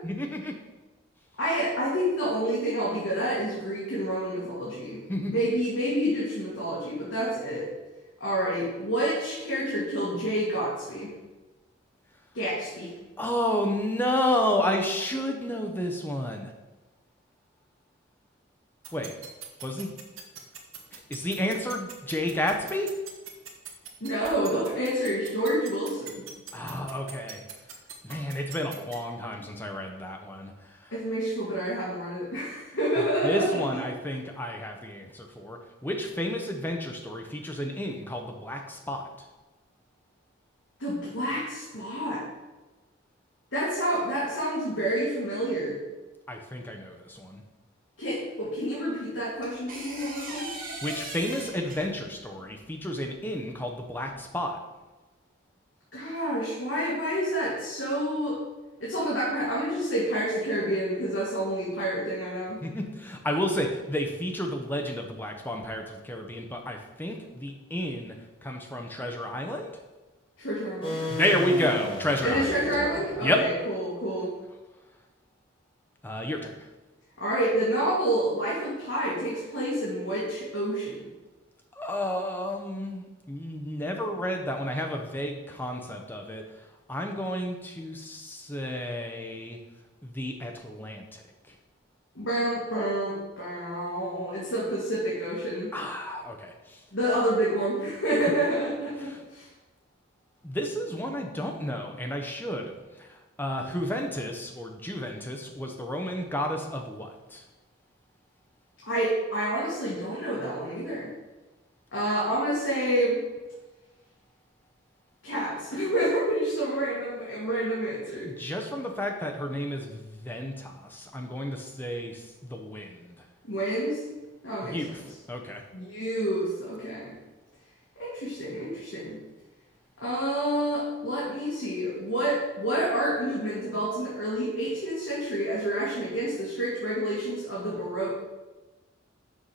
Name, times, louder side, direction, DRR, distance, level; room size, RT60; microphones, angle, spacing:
voice 1, 0.0-0.5 5.1-5.4 13.2-16.5 18.9-19.1 19.6-19.9 20.9-22.9 26.5-27.4 28.0-30.9 33.2-39.1 46.3-47.4 50.8-54.6 62.6-68.1 68.4-69.7 71.1-72.6 73.2-73.4 76.0-76.6 81.8-86.4 86.9-89.6 90.0-91.2 95.7-96.8 99.0-99.2 100.4-102.7 103.0-107.4 118.2-123.1 124.6-125.0 125.3-125.6, left 1 dB, 10° left, 3 dB, 0.7 m, -31 dB
voice 2, 1.4-5.0 5.3-7.7 8.2-11.1 12.3-12.9 24.0-26.2 30.9-33.8 40.8-42.2 43.5-45.8 48.0-50.5 55.9-58.4 58.8-62.6 70.4-71.0 72.2-74.3 77.2-81.1 92.2-95.7 96.9-99.5 108.9-111.1 111.9-113.2 115.2-118.3 123.4-124.0 124.4-124.8 125.7-127.1 128.0-129.2 130.0-138.1, right 1 dB, 65° left, -7 dB, 1.9 m, -28 dB
sound 1, 18.8-29.0, right 9 dB, 80° right, 1.1 m, -41 dB
sound 2, 49.4-52.1 53.8-54.1, right 2 dB, 40° right, 1.6 m, -38 dB
sound 3, 70.8-73.5, equal, 25° left, 1.7 m, -33 dB
6.4 x 4.8 x 5.5 m, 1.1 s
head